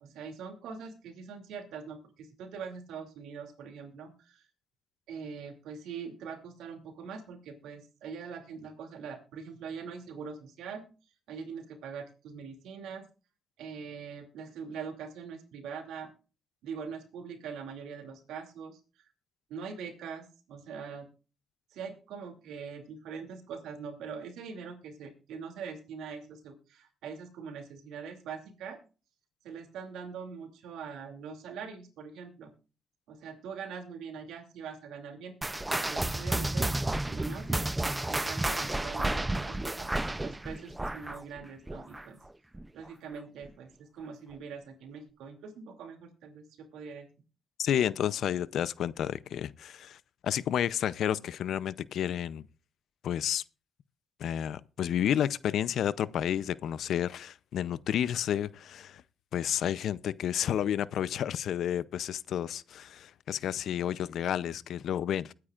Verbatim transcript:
O sea, y son cosas que sí son ciertas, ¿no? Porque si tú te vas a Estados Unidos, por ejemplo, eh, pues sí te va a costar un poco más porque pues allá la gente, la cosa, la, por ejemplo, allá no hay seguro social, allá tienes que pagar tus medicinas, eh, la, se- la educación no es privada, digo, no es pública en la mayoría de los casos, no hay becas, o sea, sí hay como que diferentes cosas, ¿no? Pero ese dinero que se, que no se destina a esos, a esas como necesidades básicas, se le están dando mucho a los salarios, por ejemplo. O sea, tú ganas muy bien allá, sí vas a ganar bien. Pero estudiantes, no, los precios son muy grandes, ¿no? Y pues prácticamente pues es como si vivieras aquí en México, incluso un poco mejor, tal vez yo podría decir. Sí, entonces ahí te das cuenta de que así como hay extranjeros que generalmente quieren, pues, eh, pues vivir la experiencia de otro país, de conocer, de nutrirse, pues hay gente que solo viene a aprovecharse de, pues, estos casi casi hoyos legales que luego ven.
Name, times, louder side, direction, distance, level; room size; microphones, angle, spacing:
voice 1, 0.0-4.4 5.1-10.9 11.3-13.1 13.6-16.1 16.6-18.8 19.5-21.1 21.7-28.8 29.4-32.5 33.1-35.3 35.9-37.7 38.1-42.2 42.7-47.1, right 6 dB, 85° right, 2.7 m, -43 dB
sound 1, 35.4-42.3 42.5-42.9 43.5-43.6 44.3-44.4, right 2 dB, 15° right, 0.5 m, -31 dB
voice 2, 47.6-52.4 53.0-53.4 54.2-59.0 59.3-65.3, left 10 dB, 70° left, 0.6 m, -31 dB
21.5 x 9.5 x 2.5 m
cardioid pair, 90°, 0 cm